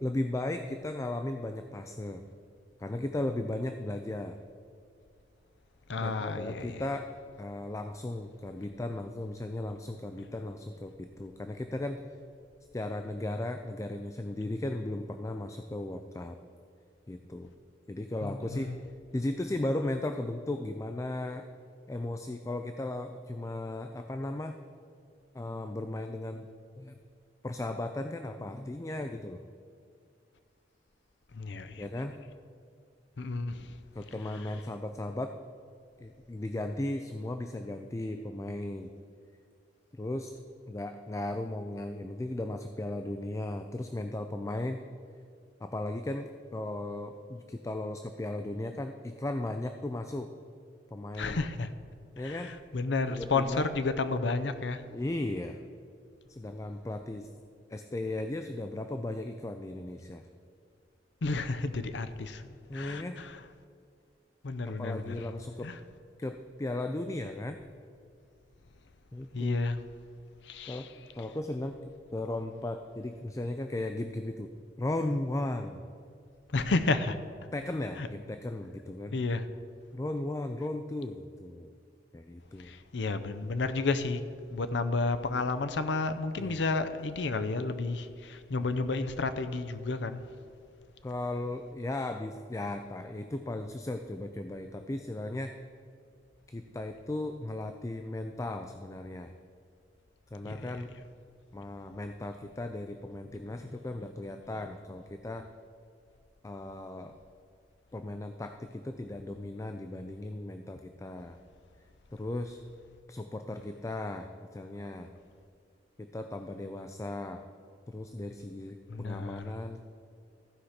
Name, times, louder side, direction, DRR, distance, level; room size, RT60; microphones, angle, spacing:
voice 1, 0.0-2.2 2.8-4.4 6.0-7.1 7.4-12.0 12.7-16.4 17.1-17.5 17.9-18.7 19.1-21.5 21.9-24.6 25.3-26.5 26.8-27.0 27.4-29.4 31.8-32.2 33.9-35.4 36.0-38.9 39.9-40.3 40.7-44.8 45.6-50.3 50.9-51.4 52.2-52.5 53.1-53.7 54.9-55.6 56.3-57.3 57.7-60.2 62.7-63.2 64.8-65.7 66.2-67.6 69.1-69.6 70.7-70.9 71.2-74.5 74.8-75.8 77.5-79.2 79.9-81.7 82.1-82.7 85.3-85.4 86.4-86.6 91.0-95.5 96.5-99.3 100.3-100.9 101.5-105.5 106.4-107.1 107.9-111.4 112.1-112.6 113.1-115.1 116.0-117.4 117.9-119.8, left 1 dB, 15° left, 7 dB, 0.4 m, -36 dB
voice 2, 5.9-6.9 18.2-18.8 31.3-31.8 33.2-33.8 51.1-51.7 52.2-54.8 61.2-63.4 64.4-65.3 65.6-65.8 69.3-69.8 70.4-70.9 76.5-77.2 78.0-78.1 79.1-79.5 82.6-84.2 84.5-90.2 100.4-100.8 118.9-119.4, left 3 dB, 70° left, 10 dB, 0.6 m, -32 dB
14.5 x 4.9 x 5.8 m, 2.3 s
head